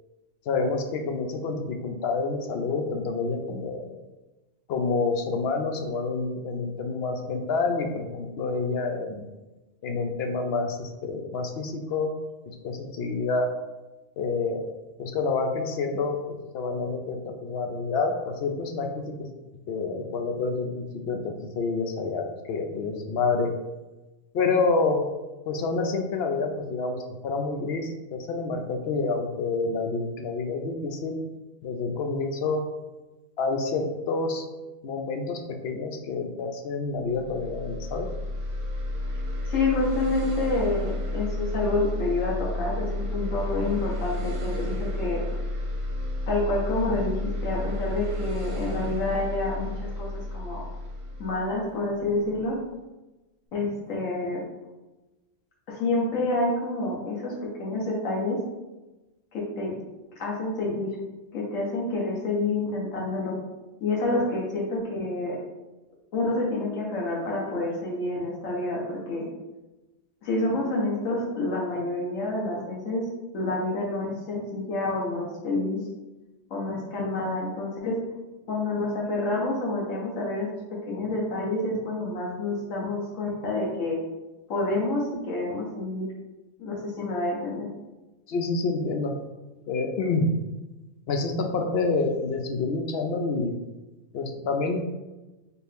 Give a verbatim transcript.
Sabemos que comienza con dificultades de salud, tanto ella como, como su hermano, su hermano en, en un tema más mental y, por ejemplo, ella en, en un tema más, este, más físico. Después enseguida, eh, pues cuando van creciendo, pues se van dando cuenta pues, de la realidad. Así el personaje sí que se que recuerda todo desde un principio, entonces ella ya sabía pues, que había perdido a su madre. Pero, pues aún así, aunque la vida, pues digamos que fuera muy gris, pues se remarca que aunque la, vi- la vida es difícil, desde el comienzo hay ciertos momentos pequeños que te hacen la vida tolerable, ¿sabes? Sí, justamente eso es algo que quería tocar, ese punto muy importante que dice que tal cual como lo dijiste, a pesar de que en la vida haya muchas cosas como malas, por así decirlo, este, siempre hay como esos pequeños detalles que te hacen seguir, que te hacen querer seguir intentándolo. Y es a los que siento que uno se tiene que aferrar para poder seguir en esta vida, porque si somos honestos, la mayoría de las veces la vida no es sencilla o no es feliz o no es calmada. Entonces, cuando nos aferramos o volteamos a ver esos pequeños detalles es cuando más nos damos cuenta de que podemos y queremos seguir. No sé si me va a entender. Sí, sí, sí, entiendo. Eh, es esta parte de, de seguir luchando y pues también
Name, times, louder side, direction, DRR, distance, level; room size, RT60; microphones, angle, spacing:
voice 1, 0.5-3.9 4.7-9.2 9.8-12.1 12.6-13.5 14.2-14.7 15.0-19.1 19.7-23.5 24.3-25.0 25.5-27.0 27.2-31.2 31.6-32.6 33.4-34.5 34.8-38.1 88.3-89.1 89.7-90.3 91.1-93.5 94.1-94.8, left 4 dB, 65° left, 4 dB, 0.7 m, -28 dB
sound 1, 37.0-52.5, left 1 dB, 40° right, 0.5 m, -31 dB
voice 2, 39.5-45.2 46.3-49.7 50.0-50.6 51.2-52.6 53.5-54.4 55.7-57.3 57.6-58.4 59.3-59.7 60.2-60.9 61.3-63.3 63.8-65.4 66.1-69.2 70.2-73.0 73.3-75.8 76.5-78.0 78.5-80.5 80.9-84.0 84.5-86.1 86.6-87.7, left 2 dB, 90° left, -3 dB, 1.3 m, -28 dB
4.4 x 2.7 x 3.4 m, 1.1 s
omnidirectional pair, 1.3 m